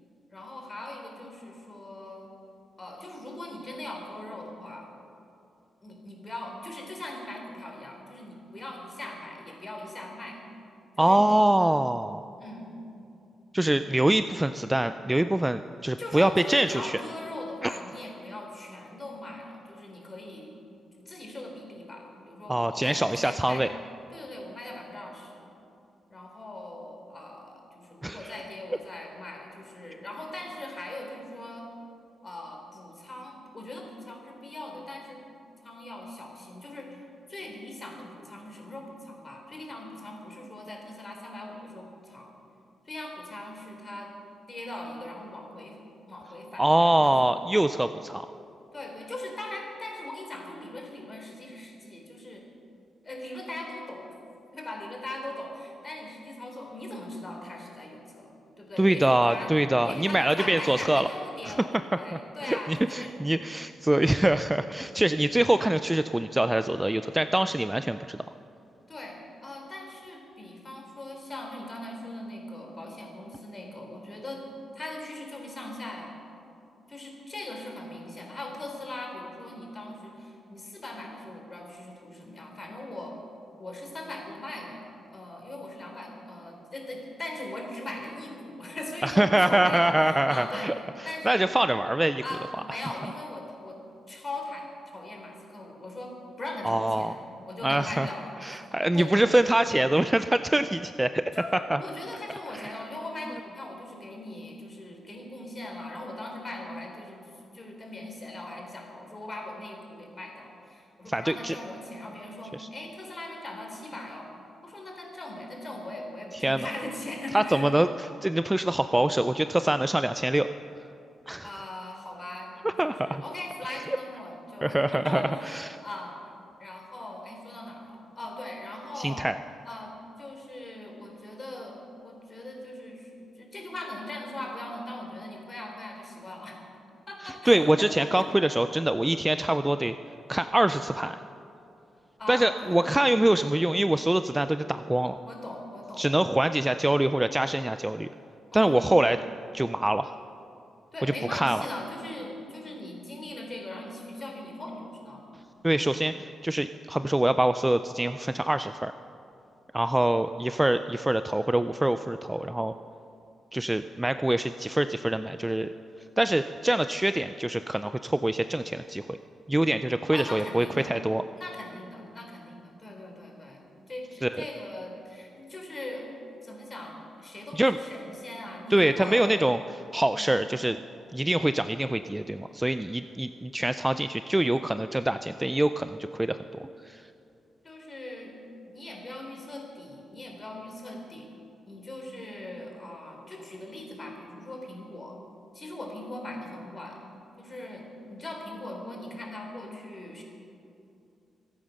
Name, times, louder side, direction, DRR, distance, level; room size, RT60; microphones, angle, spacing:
voice 1, 0.3-2.3 2.8-4.9 5.8-10.4 11.0-11.3 12.4-12.8 16.0-20.5 20.9-23.8 24.1-25.5 26.1-31.7 32.2-35.2 35.6-37.0 37.3-42.3 42.9-44.1 44.5-45.8 46.1-47.5 48.7-52.4 53.0-54.1 54.5-59.5 59.8-63.1 68.9-69.2 69.4-74.4 74.7-76.1 76.9-83.1 83.6-84.9 85.1-90.7 91.0-91.5 92.2-93.8 94.1-94.7 94.9-98.3 98.9-99.1 101.3-114.3 114.6-117.7 121.4-126.2 126.6-129.3 129.6-136.6 137.1-138.3 142.2-143.0 145.2-146.1 148.5-148.9 150.9-155.3 155.7-155.9 170.1-171.0 171.4-173.6 173.9-176.1 176.4-179.4 180.1-180.4 187.6-188.3 188.7-191.3 191.7-195.2 195.5-197.0 197.4-200.2, left 1 dB, 30° left, 1 dB, 3.9 m, -40 dB
voice 2, 11.0-12.2 13.5-17.0 17.6-17.7 22.5-23.7 28.0-28.2 46.6-48.3 58.8-61.1 62.1-62.2 62.5-68.2 89.0-90.7 91.2-92.2 96.6-97.1 97.6-98.1 98.4-101.2 101.7-101.8 111.1-111.6 112.6-112.7 116.4-116.7 117.3-117.9 118.2-120.5 121.3-121.5 122.6-123.2 124.6-125.8 129.0-129.4 137.5-139.9 140.3-141.2 142.3-145.2 146.0-148.1 148.5-149.2 149.5-150.1 151.3-151.6 155.6-158.9 159.7-162.7 163.5-165.7 166.2-169.2 169.5-171.2 174.2-174.3 177.6-177.8 178.7-179.6 179.9-180.8 181.1-186.4 186.8-187.0, right 1 dB, 10° right, 10 dB, 0.4 m, -24 dB
25.5 x 8.8 x 6.5 m, 2.7 s
cardioid pair, 105°, 0 cm